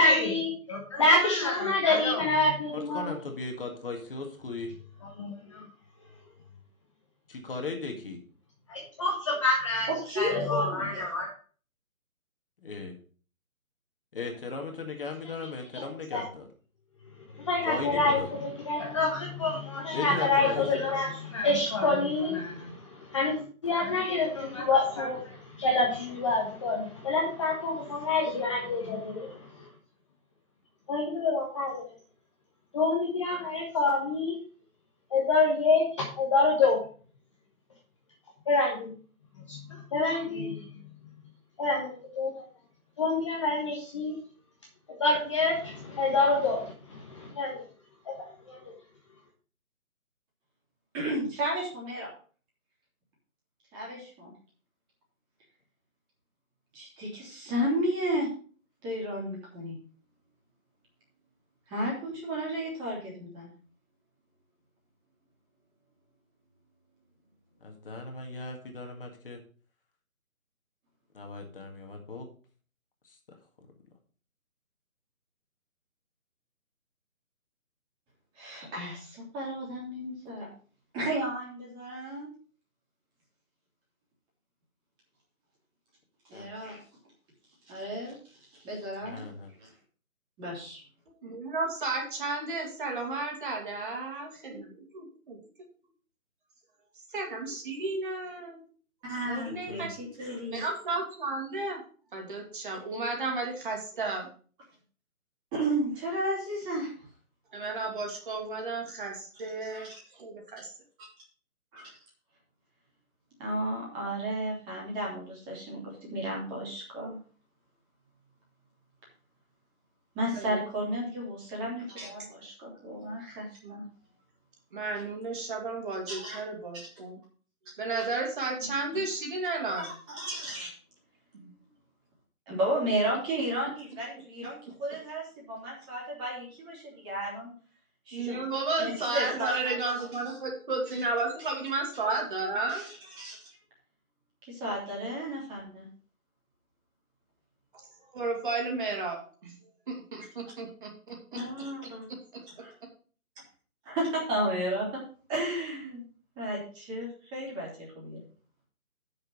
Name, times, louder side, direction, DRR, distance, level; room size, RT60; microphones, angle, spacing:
voice 1, 0.0-3.1 5.0-5.7 8.7-9.9 10.2-11.3 15.7-16.2 17.3-23.4 23.6-25.2 25.6-29.4 30.9-31.9 32.7-34.3 35.1-36.8 38.5-38.9 39.5-40.6 41.6-42.3 43.0-44.2 45.0-47.6 48.5-48.6, left 3 dB, 20° left, -1 dB, 1.2 m, -27 dB
voice 2, 2.7-4.7 7.3-8.2 12.6-13.0 14.1-16.5 17.6-18.3 19.9-20.9 67.6-69.4 71.1-72.3 86.3-86.5 89.0-89.5 99.7-99.9, left 3 dB, 40° left, 3 dB, 1.9 m, -37 dB
voice 3, 9.9-11.0 50.9-52.1 53.7-54.3 56.7-58.3 58.8-59.7 61.7-63.5 78.4-80.5 80.9-82.3 86.3-86.8 87.7-88.2 88.5-89.2 89.6-89.7 90.4-90.8 99.0-100.7 105.5-106.9 109.6-110.0 111.7-111.9 113.4-117.2 120.1-123.8 124.9-125.0 126.1-126.4 128.0-128.1 128.6-128.8 129.8-130.7 132.5-137.5 138.1-138.4 138.8-140.1 142.7-142.9 143.2-143.5 144.5-145.9 151.3-152.0 152.6-152.7 153.8-155.0 155.3-156.0 156.4-158.2, right 1 dB, 10° right, -3 dB, 2.8 m, -33 dB
voice 4, 91.2-95.4 97.1-98.6 99.3-100.1 100.5-101.8 102.1-104.3 107.5-109.9 110.2-110.7 120.3-120.6 123.6-123.7 124.7-127.2 127.8-129.9 131.3-131.5 138.1-142.9 147.7-147.8 148.1-149.6 149.9-151.4 152.1-152.4, right 3 dB, 35° right, 1 dB, 2.7 m, -33 dB
7.8 x 6.7 x 6.4 m, 0.41 s
figure-of-eight pair, 155°, 43 cm